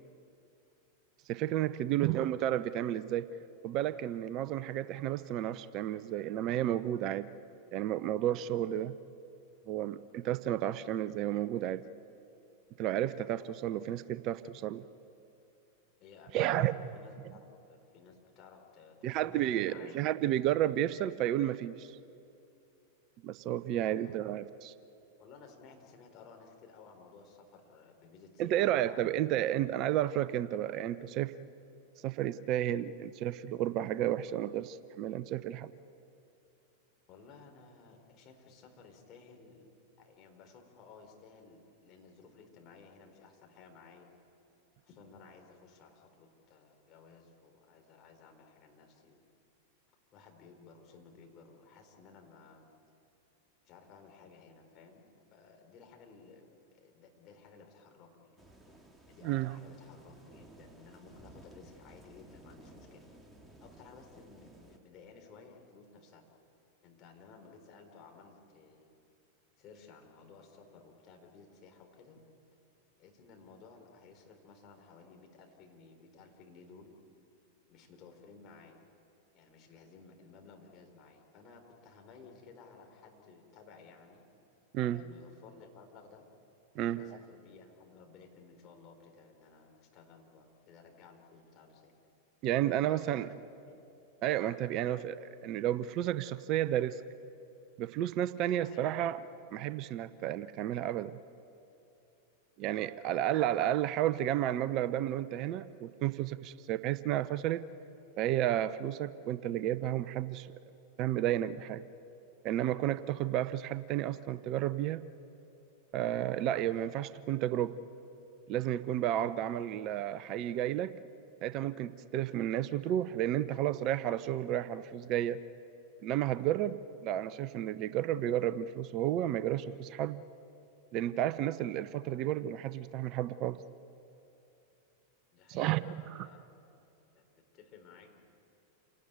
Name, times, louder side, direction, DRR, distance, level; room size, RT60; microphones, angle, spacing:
voice 1, 1.3-3.3 3.6-7.3 7.7-8.9 9.7-11.8 12.8-14.8 16.3-16.7 19.0-22.0 23.2-24.7 28.4-31.3 32.0-35.7 59.2-59.5 84.7-85.1 86.8-87.0 92.4-93.3 94.2-97.0 97.8-99.2 99.5-101.2 102.6-107.6 108.2-110.5 111.0-111.8 112.4-115.0 115.9-117.8 118.5-121.0 121.4-125.4 126.0-130.2 130.9-133.6 135.5-136.3, right 12 dB, 40° right, 15 dB, 0.7 m, -32 dB
voice 2, 16.0-20.1 23.9-24.0 25.2-29.3 37.1-39.7 40.0-44.1 44.8-49.2 50.1-52.7 53.6-58.4 59.1-63.1 63.6-66.3 66.8-68.9 69.6-72.2 73.0-77.0 77.7-78.9 79.3-84.2 84.9-86.3 86.7-91.9 92.8-93.9 98.5-99.0 103.1-103.5 135.3-136.4 137.1-138.2, left 4 dB, 40° left, 3 dB, 4.3 m, -56 dB
sound 1, 58.4-64.8, right 1 dB, 10° right, 2.2 m, -56 dB
28.5 x 18.5 x 9.2 m, 2.8 s
figure-of-eight pair, 95°, 0 cm